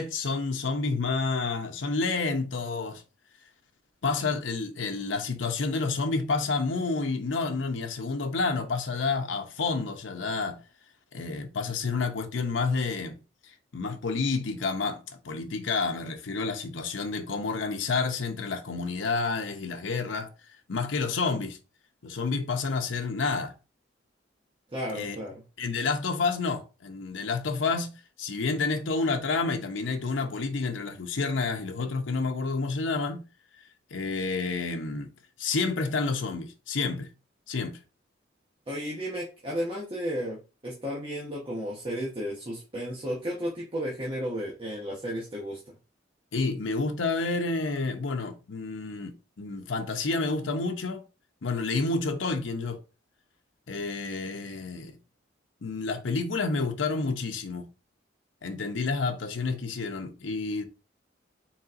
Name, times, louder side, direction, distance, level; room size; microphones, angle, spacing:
voice 1, 0.0-3.0 4.0-10.6 11.1-13.2 13.7-20.3 20.7-21.6 22.0-23.5 24.9-25.2 25.6-33.3 33.9-35.1 35.4-37.1 37.5-37.8 46.3-51.0 51.4-52.8 53.7-55.0 55.6-57.7 58.4-60.7, left 4 dB, 90° left, 0.7 m, -29 dB
voice 2, 24.7-25.4 38.7-40.4 40.6-45.7, equal, 30° right, 1.0 m, -33 dB
4.2 x 4.0 x 2.5 m
head